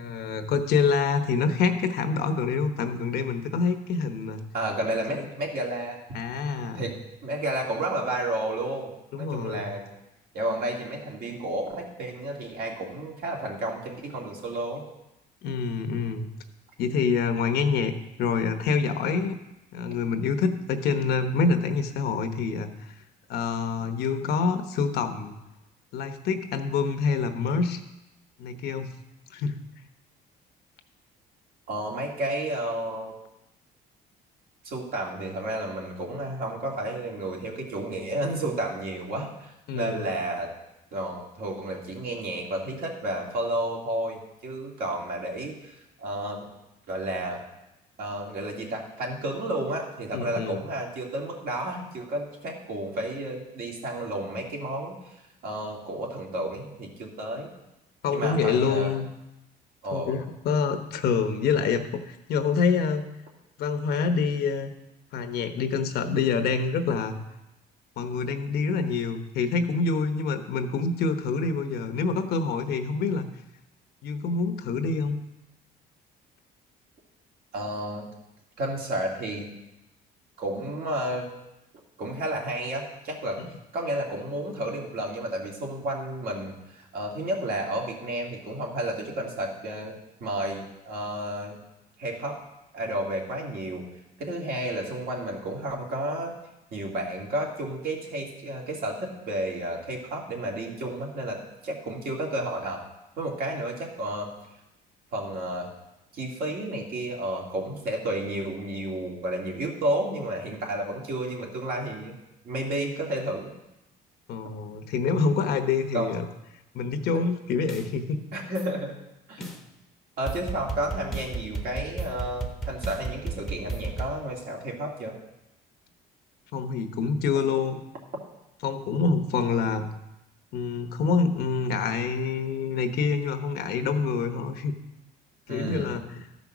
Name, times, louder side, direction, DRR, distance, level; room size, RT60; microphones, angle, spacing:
voice 1, 0.0-4.4 5.1-5.3 6.1-6.9 9.1-9.7 15.4-16.3 16.8-17.9 18.2-19.4 19.7-22.9 23.3-25.4 25.9-27.8 28.4-28.9 29.3-29.6 39.7-40.0 50.1-50.6 58.0-59.1 59.9-63.1 63.6-64.7 65.1-67.2 68.0-73.3 74.0-75.2 83.4-83.5 114.3-116.2 116.7-118.2 119.4-119.6 126.5-127.8 128.6-129.9 130.5-134.7 135.5-136.2, left 5 dB, 70° left, 8 dB, 1.0 m, -26 dB
voice 2, 4.5-6.0 6.7-6.9 7.2-9.8 10.3-14.8 31.7-33.1 34.6-40.5 40.9-46.5 46.9-47.4 48.0-55.0 55.4-57.5 58.1-58.9 59.8-60.1 77.5-78.0 78.6-79.5 80.4-81.3 82.0-83.4 83.7-89.9 90.2-91.6 92.0-92.4 92.7-93.8 94.2-96.3 96.7-102.8 103.2-104.3 105.1-105.7 106.1-112.2 112.4-113.5 115.9-116.1 117.1-117.2 118.3-119.0 119.3-119.4 120.2-125.1 135.5-135.9, right 1 dB, 60° right, -1 dB, 2.6 m, -31 dB
sound 1, 117.7-117.9 118.6-118.7 119.4-119.6 120.3-124.1, right 3 dB, ahead, 1.0 m, -33 dB
13.0 x 5.3 x 6.1 m, 0.93 s
cardioid pair, 110°, 17 cm